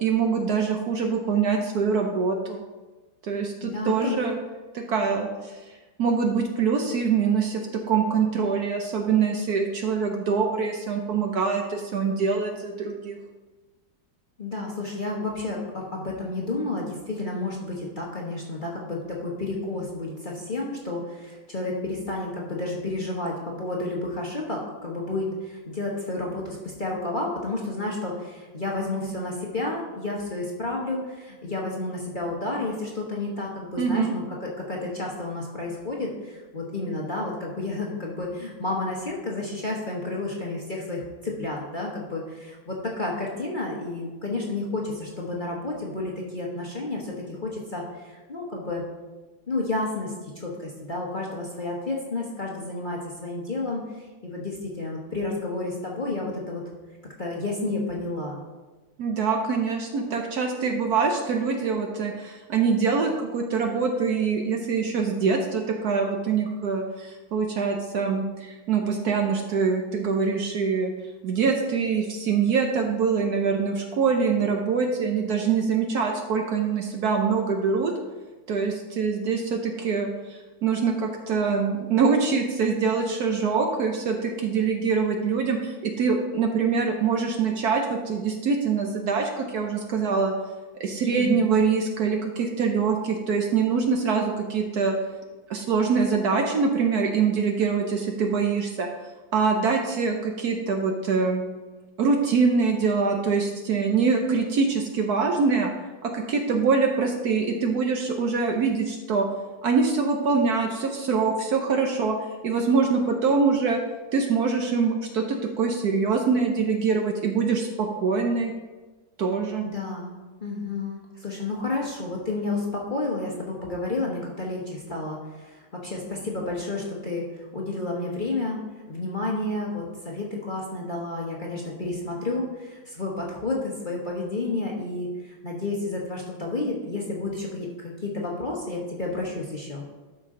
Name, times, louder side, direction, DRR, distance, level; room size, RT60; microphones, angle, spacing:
voice 1, 0.0-2.6 3.2-4.4 4.7-5.6 6.0-7.6 7.9-13.2 33.8-34.1 59.0-70.9 71.2-77.9 78.5-90.3 90.8-94.9 95.5-98.9 99.3-101.4 102.0-105.7 106.0-109.3 109.6-112.2 112.4-113.8 114.1-118.5 119.2-119.6, right 5 dB, 65° right, 3 dB, 1.1 m, -24 dB
voice 2, 3.6-4.2 14.4-48.8 49.5-56.7 57.2-58.4 91.1-91.6 119.6-128.6 128.9-139.8, left 2 dB, 30° left, -3 dB, 1.1 m, -31 dB
12.5 x 5.4 x 3.8 m, 1.2 s
omnidirectional pair, 2.1 m